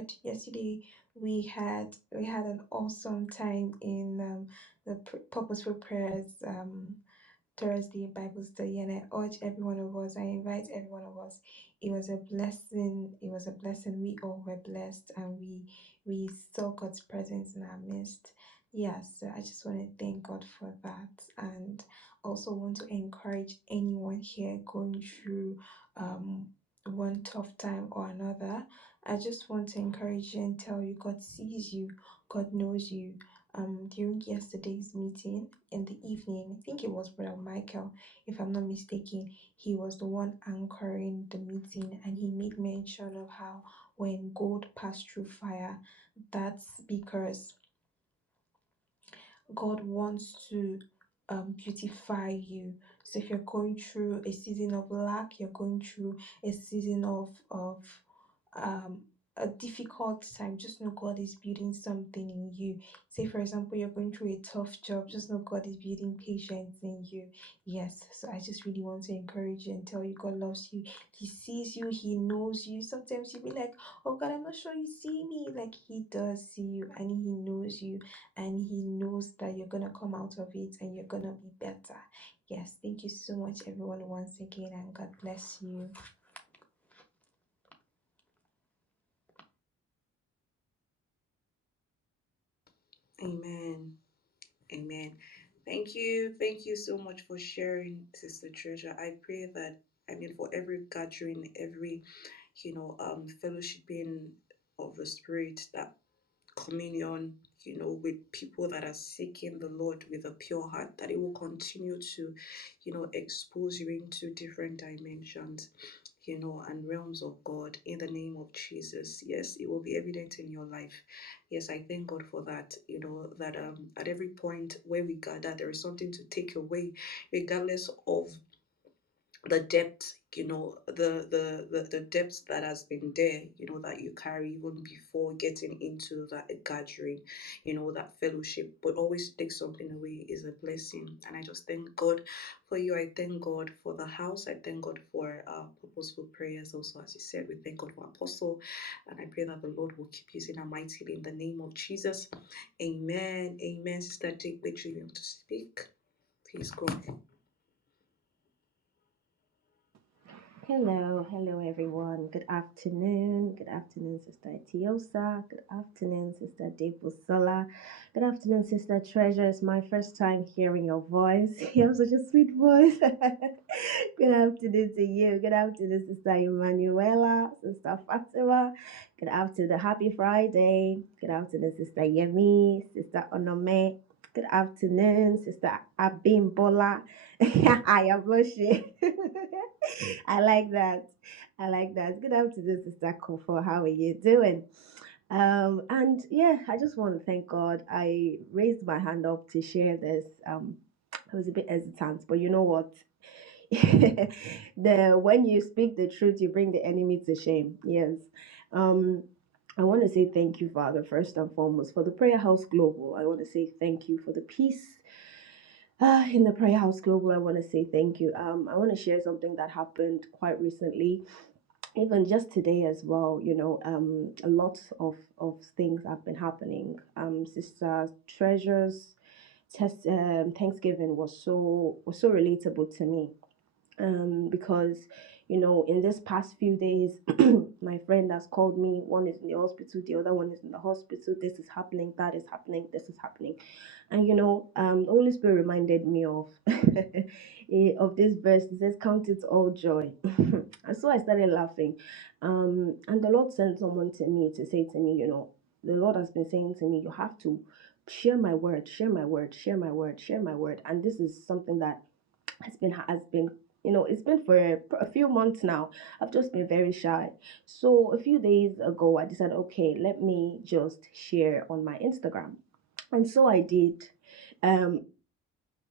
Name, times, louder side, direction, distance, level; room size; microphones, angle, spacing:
voice 1, 0.0-26.5 26.8-47.5 49.0-50.8 51.3-58.3 58.5-59.0 59.4-86.1 86.9-87.0, right 3 dB, 5° left, 1.0 m, -38 dB
voice 2, 93.2-93.9 94.7-99.7 100.1-104.3 104.8-105.9 106.6-107.3 107.6-128.4 129.4-145.7 146.0-155.9 156.4-157.2, left 5 dB, 30° left, 1.0 m, -37 dB
voice 3, 160.7-164.2 164.4-165.4 165.7-166.3 166.6-183.9 184.3-194.6 195.0-200.7 201.3-202.8 203.2-209.2 209.8-214.2 214.5-214.7 215.1-215.5 216.0-221.4 222.0-228.1 228.4-229.0 229.7-233.3 234.0-241.0 241.3-242.4 242.7-242.9 243.2-255.5 255.8-257.6 258.1-261.9 262.6-263.5 263.8-272.6 273.1-273.9 274.3-275.0, right 8 dB, 60° right, 0.6 m, -27 dB
4.9 x 3.2 x 3.2 m
cardioid pair, 90°, 30 cm